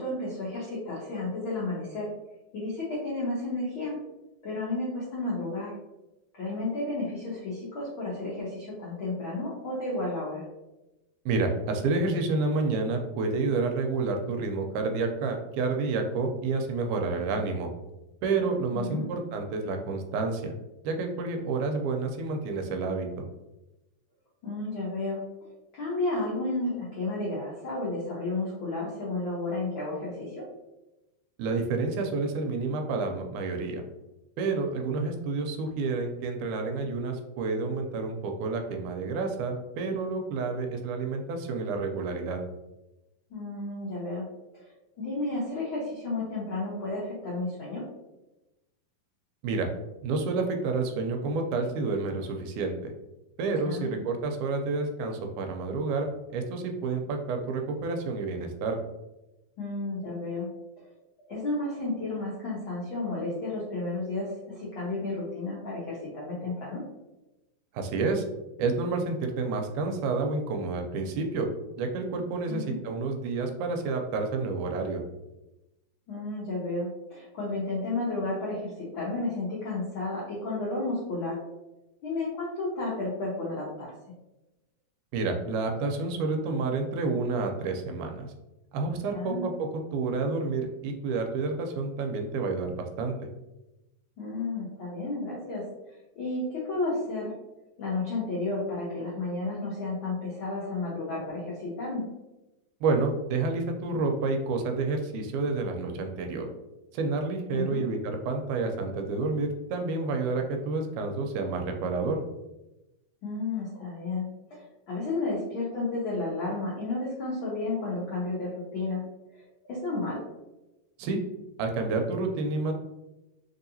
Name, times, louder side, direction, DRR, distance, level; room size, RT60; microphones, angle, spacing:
voice 1, 0.0-2.1 2.5-4.0 4.4-5.7 6.3-10.4 18.7-19.1 24.4-30.4 43.3-44.2 44.5-44.7 44.9-47.8 53.6-54.0 59.6-60.5 60.8-60.9 61.3-66.8 72.5-72.7 76.1-81.4 82.0-83.9 89.1-89.5 94.2-95.7 96.2-97.3 97.8-102.0 107.5-107.8 113.2-119.0 119.3-120.2, left 2 dB, 80° left, -7 dB, 1.1 m, -32 dB
voice 2, 11.3-17.7 18.2-20.5 20.8-23.3 31.4-33.8 34.4-42.4 49.4-49.7 50.0-52.9 53.4-58.8 67.7-68.2 68.6-71.5 71.8-75.0 85.1-88.3 88.7-93.2 102.8-106.5 106.9-112.2 121.0-121.2 121.6-122.7, right 3 dB, 85° right, 4 dB, 2.0 m, -29 dB
4.5 x 2.7 x 2.6 m, 0.98 s
omnidirectional pair, 3.5 m